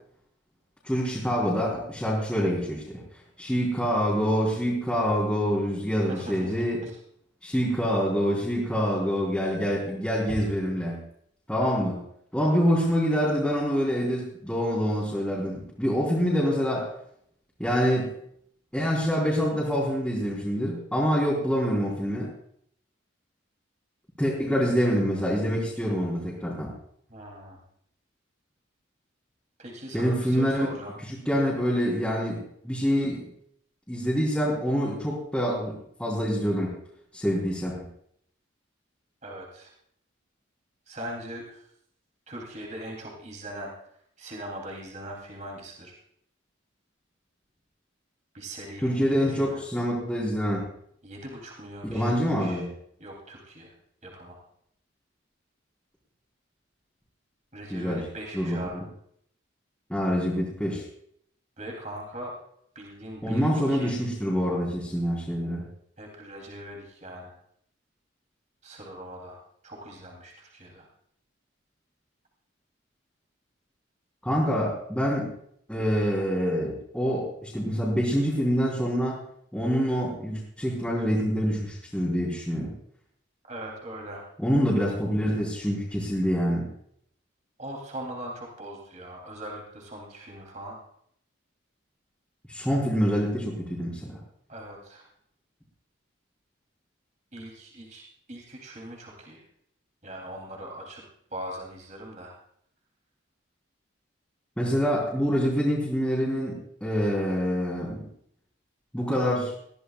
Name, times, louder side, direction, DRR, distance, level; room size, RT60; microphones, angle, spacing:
voice 1, 0.8-3.0 3.4-6.8 7.4-11.0 11.5-12.0 12.3-16.9 17.6-18.2 18.7-22.3 24.2-26.7 29.9-30.7 31.1-32.4 32.6-33.3 33.9-36.7 37.1-37.9 48.8-50.7 51.8-52.7 57.7-58.1 58.3-58.8 59.9-60.8 63.2-65.7 74.2-75.3 75.7-79.2 79.5-82.7 84.4-86.7 92.5-94.2 104.6-108.0 108.9-109.5, equal, 5° left, -7 dB, 3.8 m, -26 dB
voice 2, 6.1-6.5 6.8-6.9 27.1-27.6 29.6-30.9 39.2-39.7 40.9-41.6 42.3-43.7 44.2-45.9 48.3-49.6 51.0-52.6 53.0-53.7 54.0-54.4 57.5-58.8 61.6-62.3 62.7-63.4 63.7-63.9 66.0-67.3 68.6-69.4 69.6-70.9 83.5-84.2 87.6-90.8 94.5-95.0 97.3-99.4 100.0-101.0 101.3-102.3, right 1 dB, 40° right, -1 dB, 3.4 m, -40 dB
21.0 x 16.0 x 2.5 m, 0.68 s
head